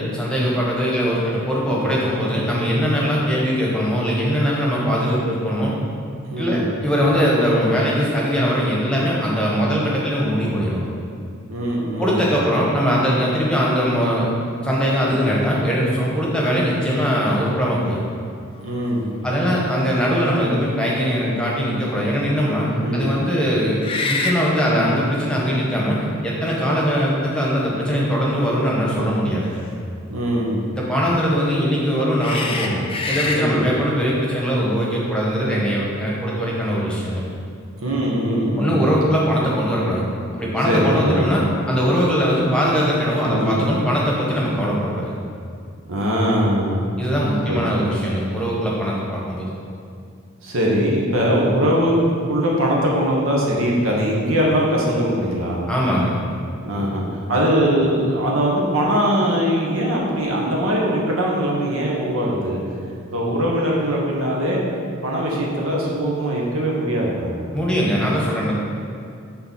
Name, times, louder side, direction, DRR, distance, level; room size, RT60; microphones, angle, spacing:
voice 1, 0.0-5.7 6.4-10.9 12.0-14.3 14.6-18.0 19.2-22.7 22.9-23.8 24.1-26.0 26.2-29.6 30.7-37.2 38.6-40.0 40.4-45.2 47.0-49.5 55.7-56.2 67.5-68.5, equal, 5° left, -5 dB, 1.1 m, -21 dB
voice 2, 6.3-6.6 11.5-12.2 15.1-15.2 18.6-19.1 22.8-23.0 24.6-24.8 30.1-30.6 33.3-33.7 37.8-38.8 40.6-41.3 43.2-43.5 45.9-46.9 47.5-47.6 50.4-52.0 52.3-55.6 56.6-62.6 63.1-64.6 65.0-67.3, equal, 70° right, -3 dB, 1.3 m, -21 dB
sound 1, 18.5-18.6 19.1-19.3 23.8-24.4 25.6-25.7 26.7-27.5 29.5-29.7 32.2-33.4, left 3 dB, 25° left, 0.5 m, -26 dB
6.9 x 4.0 x 5.6 m, 2.4 s
head